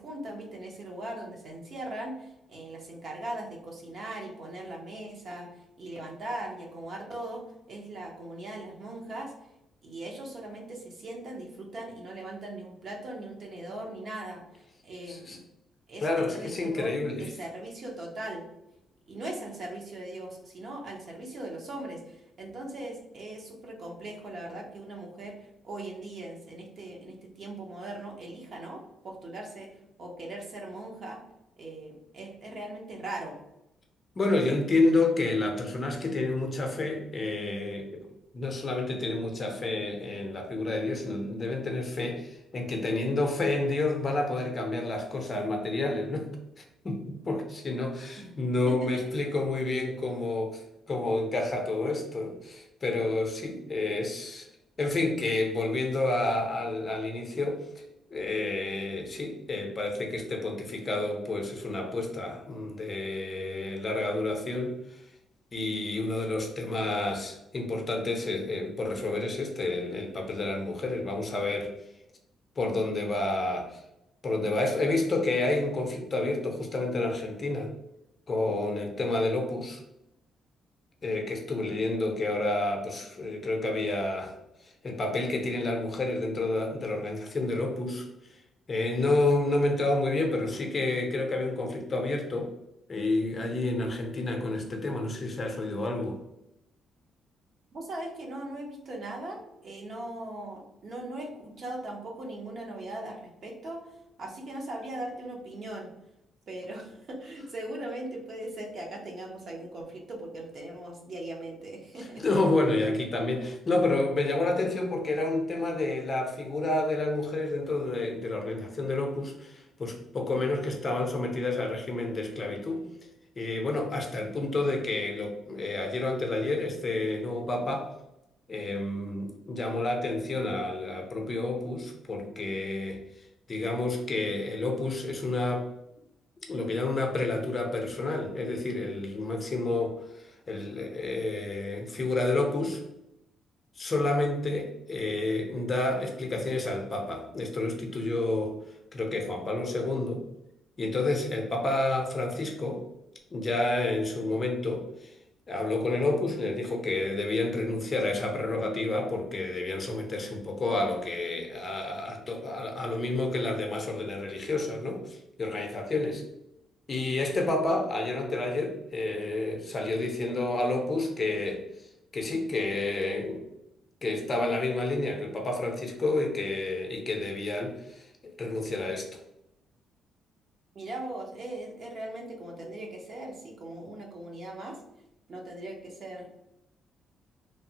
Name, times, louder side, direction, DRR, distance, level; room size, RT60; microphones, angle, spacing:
voice 1, 0.0-9.3 9.8-15.4 15.9-18.4 19.1-31.2 31.6-33.4 48.2-48.4 48.7-49.1 97.7-103.8 104.2-105.9 106.5-112.2 180.7-184.8 185.3-186.3, right 1 dB, 55° right, 0 dB, 0.8 m, -40 dB
voice 2, 16.0-17.3 34.2-38.1 38.3-46.3 46.6-54.5 54.8-57.8 58.1-65.0 65.5-71.7 72.6-73.8 74.2-77.7 78.3-79.8 81.0-84.3 84.6-88.1 88.7-92.5 92.9-96.2 112.2-122.9 123.4-127.9 128.5-133.0 133.5-135.7 136.5-142.8 143.8-148.6 148.9-150.3 150.8-152.8 153.3-155.1 155.5-166.2 166.9-171.6 172.1-173.5 174.0-179.1, left 2 dB, 35° left, 3 dB, 0.6 m, -29 dB
3.2 x 2.0 x 2.8 m, 0.86 s
cardioid pair, 90°, 0 cm